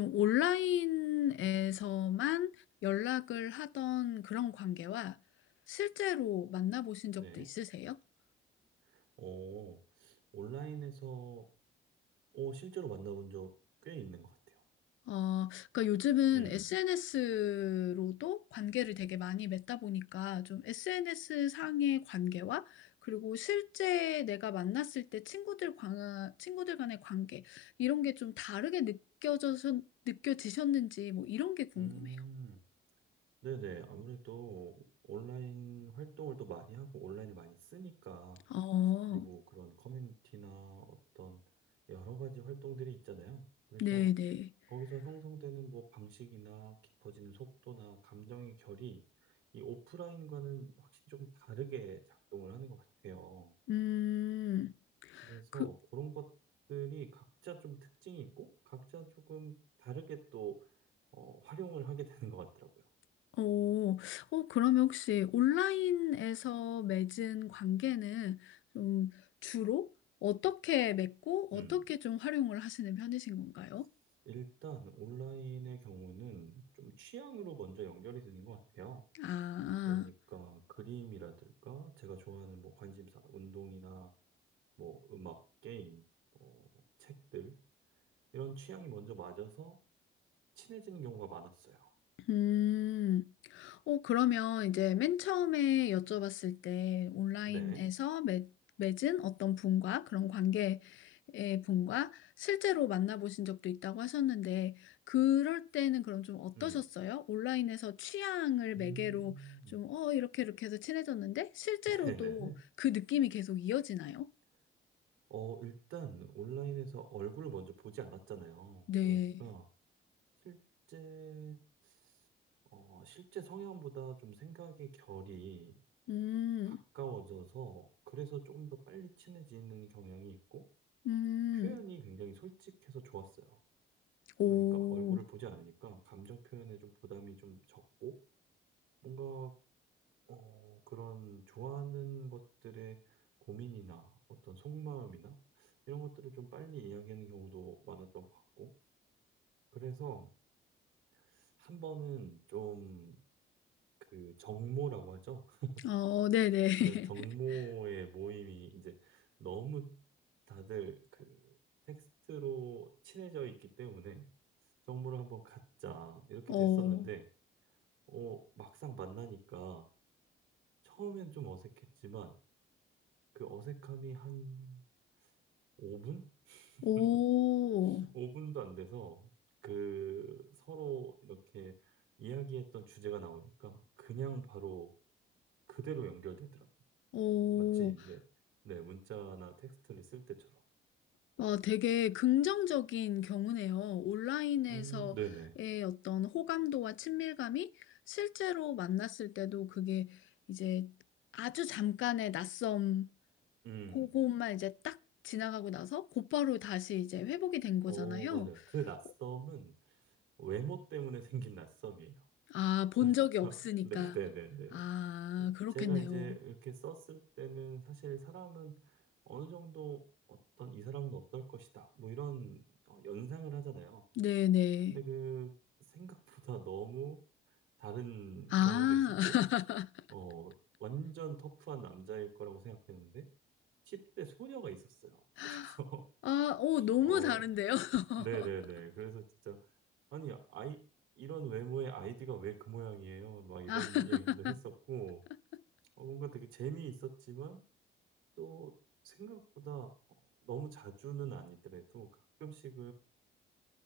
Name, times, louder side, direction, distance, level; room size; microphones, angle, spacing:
voice 1, 0.0-2.6 2.8-5.2 5.7-8.0 15.1-32.1 38.5-39.3 43.8-44.5 53.7-54.7 55.0-55.7 63.4-69.9 70.2-73.9 79.2-80.1 92.3-98.5 98.8-109.4 109.7-112.5 112.8-114.3 118.9-119.4 126.1-126.8 131.0-131.8 134.4-135.2 155.8-157.1 166.5-167.1 176.8-178.1 187.1-188.0 191.4-195.2 195.6-197.7 198.1-200.2 200.5-200.9 201.3-203.1 203.9-205.0 205.2-208.5 212.5-214.1 214.7-216.4 224.2-225.0 228.5-230.0 235.4-235.8 236.2-238.3 243.7-244.5, left 13 dB, 75° left, 0.6 m, -33 dB
voice 2, 7.2-7.5 8.9-11.5 12.3-13.5 13.8-14.6 16.3-16.7 31.7-32.6 33.4-38.4 39.1-41.4 41.9-43.4 43.7-44.1 44.7-46.8 47.0-53.5 55.2-56.2 56.7-60.6 61.1-62.8 71.5-71.8 74.3-79.0 79.9-84.1 84.8-86.0 86.4-86.7 87.0-87.5 88.3-89.8 90.6-91.9 97.5-97.8 106.5-106.8 108.8-109.8 111.9-112.6 115.3-119.6 120.4-120.6 120.9-122.1 122.7-125.8 126.7-130.6 131.5-133.6 134.5-138.1 139.0-139.5 140.3-148.7 149.7-150.3 151.3-153.2 154.1-155.7 156.8-160.0 160.5-161.6 161.9-164.3 164.9-167.2 168.1-169.8 170.8-172.3 173.3-174.8 175.8-177.0 178.1-179.3 179.6-184.9 185.7-186.7 187.5-188.2 188.6-190.6 194.7-195.5 203.6-204.1 207.9-210.0 210.4-212.2 213.0-213.1 213.4-213.5 213.8-214.8 215.4-220.0 220.3-224.0 224.9-225.5 225.9-227.2 227.8-229.0 229.3-229.4 230.1-230.5 230.8-233.3 233.9-236.0 237.0-237.4 238.2-239.6 240.1-240.8 241.2-245.2 246.0-247.6 248.4-248.7 249.0-249.9 250.4-252.1 252.4-252.9, right 8 dB, 80° right, 2.8 m, -45 dB
26.5 x 9.6 x 2.2 m
cardioid pair, 90°, 20 cm